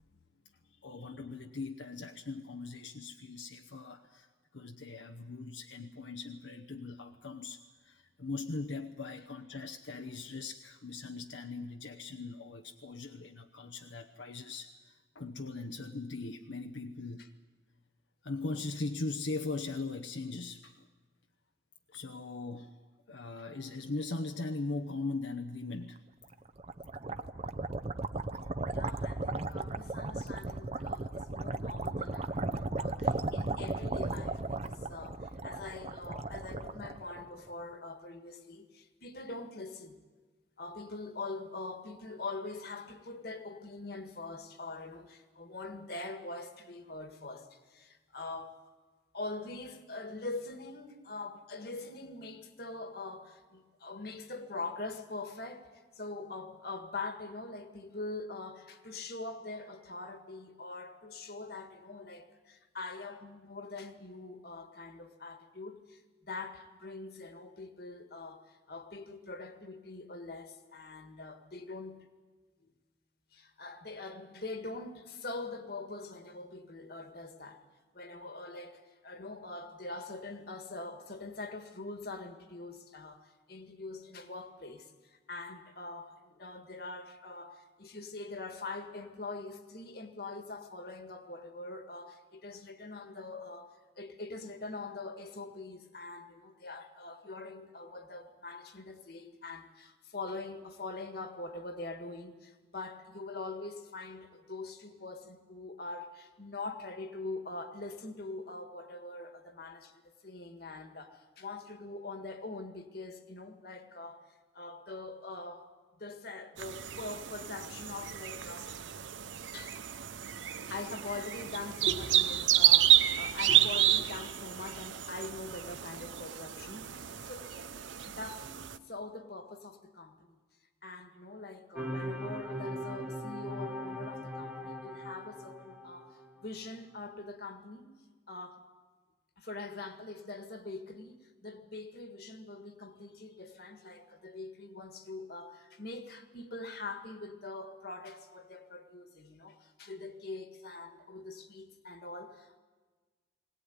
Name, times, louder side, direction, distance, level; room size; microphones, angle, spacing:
voice 1, 0.8-4.3 4.5-17.2 18.2-20.9 21.9-22.8 23.1-26.0, left 3 dB, 80° left, 0.9 m, -40 dB
sound 1, 26.3-37.5, right 2 dB, 35° right, 0.7 m, -36 dB
voice 2, 28.7-40.0 40.6-48.6 49.1-72.1 72.6-72.7 73.3-77.6 77.9-115.7 116.0-118.9 119.5-119.8 120.7-130.4 130.8-137.9 138.3-138.7 139.4-141.2 141.4-152.6, left 3 dB, 55° left, 1.8 m, -43 dB
sound 2, 116.6-128.8, right 12 dB, 85° right, 0.8 m, -30 dB
sound 3, 131.8-136.3, equal, 5° right, 1.1 m, -40 dB
21.0 x 18.5 x 9.5 m
head